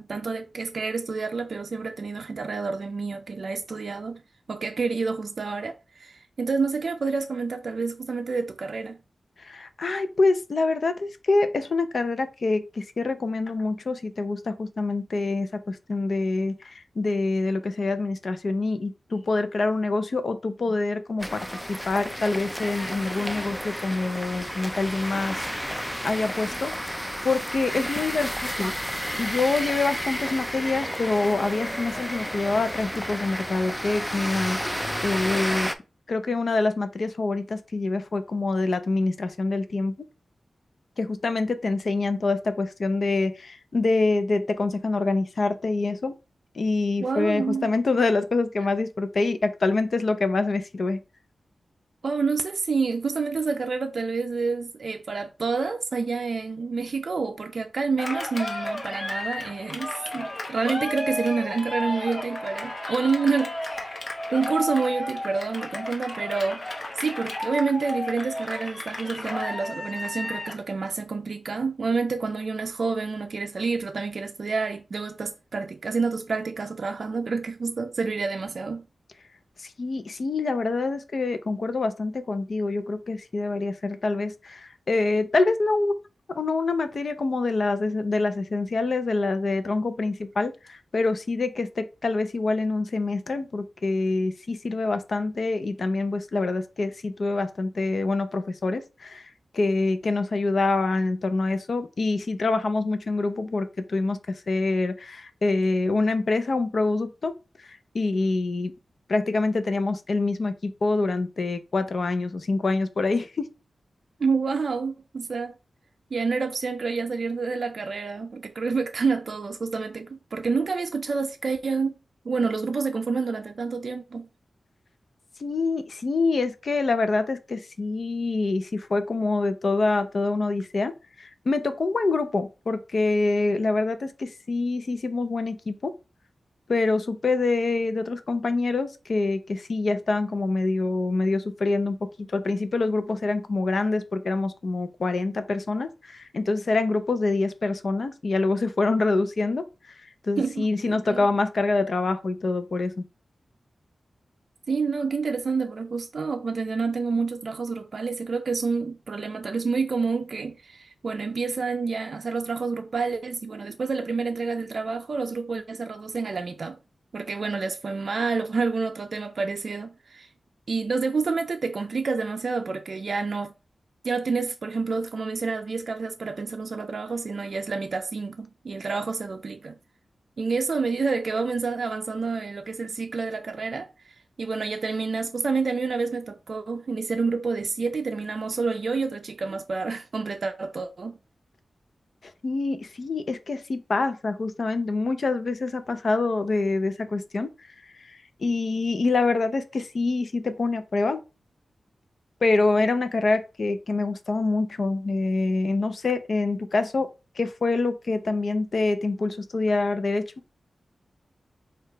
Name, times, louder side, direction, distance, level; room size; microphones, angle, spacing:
voice 1, 0.0-4.2 4.5-9.0 47.0-47.7 52.0-63.9 64.3-66.6 66.9-78.9 114.2-115.5 116.1-121.9 122.2-124.3 150.4-151.3 154.7-166.8 167.1-170.3 170.7-173.5 174.0-179.8 180.4-183.9 184.4-191.2, right 4 dB, 60° right, 0.4 m, -28 dB
voice 2, 9.4-26.7 27.2-28.8 29.2-35.7 36.1-39.9 41.0-46.1 46.5-51.0 79.6-86.0 86.3-107.3 107.6-108.7 109.1-113.5 125.4-130.9 131.2-135.9 136.7-153.0 192.4-197.5 197.8-201.2 202.4-207.1 207.4-210.3, left 3 dB, 55° left, 0.6 m, -26 dB
sound 1, 21.2-35.8, equal, ahead, 0.4 m, -32 dB
Cheering, 58.0-70.6, left 1 dB, 40° left, 1.0 m, -33 dB
4.7 x 2.4 x 4.4 m
wide cardioid pair, 130°, 0 cm